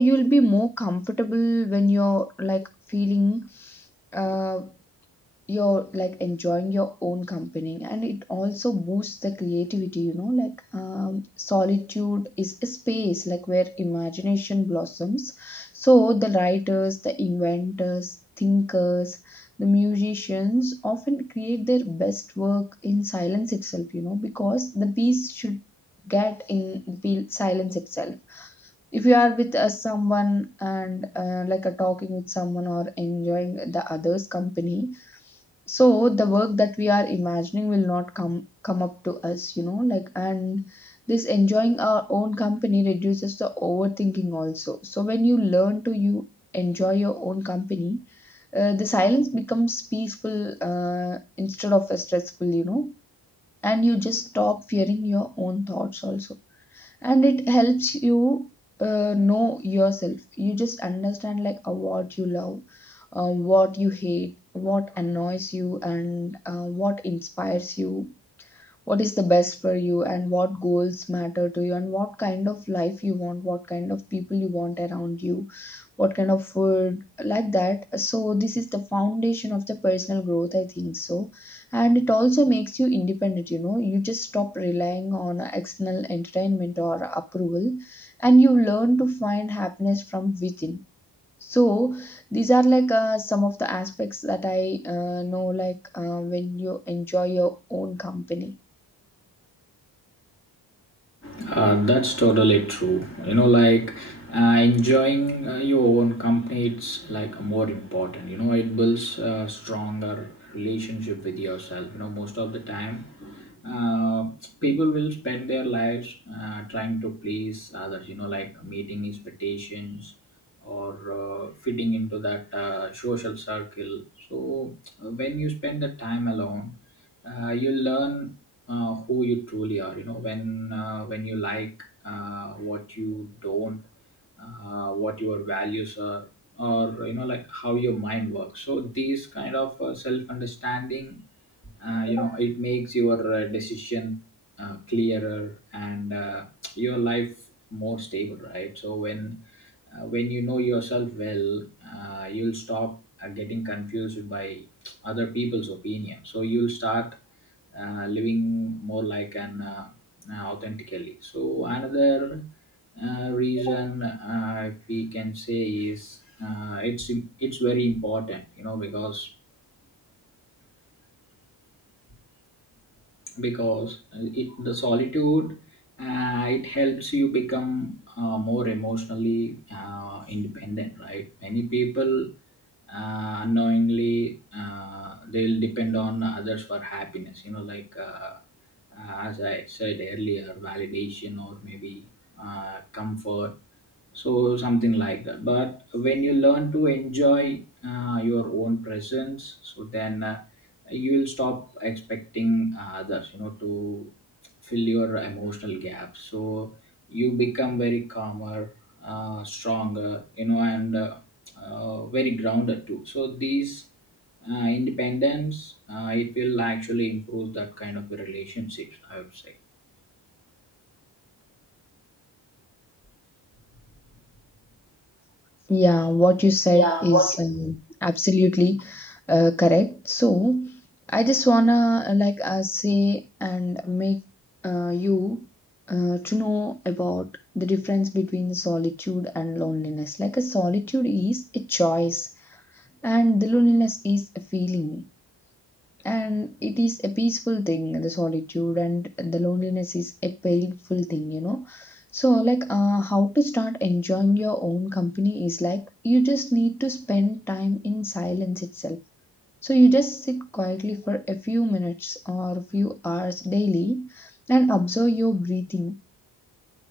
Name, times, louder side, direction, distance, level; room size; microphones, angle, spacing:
voice 1, 0.0-3.9 4.1-4.8 5.5-25.6 26.1-35.4 35.7-46.2 46.5-52.9 53.6-56.4 56.7-58.5 58.8-68.1 68.5-90.8 91.4-98.5 225.7-230.8 231.1-234.2 234.6-235.5 235.9-245.0 246.0-259.0 259.6-265.9, equal, 5° left, 0.3 m, -24 dB
voice 2, 101.2-120.1 120.6-126.7 127.2-128.3 128.7-133.8 134.4-136.3 136.5-141.2 141.8-144.2 144.6-147.3 147.7-157.2 157.7-159.9 160.2-162.4 163.0-169.3 173.4-175.6 176.0-182.3 182.9-188.4 188.9-192.0 192.3-193.5 194.1-200.4 200.9-204.1 204.6-206.8 207.1-208.7 209.0-211.2 211.5-213.8 214.4-219.5 226.7-227.4, right 1 dB, 30° left, 2.3 m, -27 dB
9.8 x 3.8 x 4.8 m
wide cardioid pair, 135°, 42 cm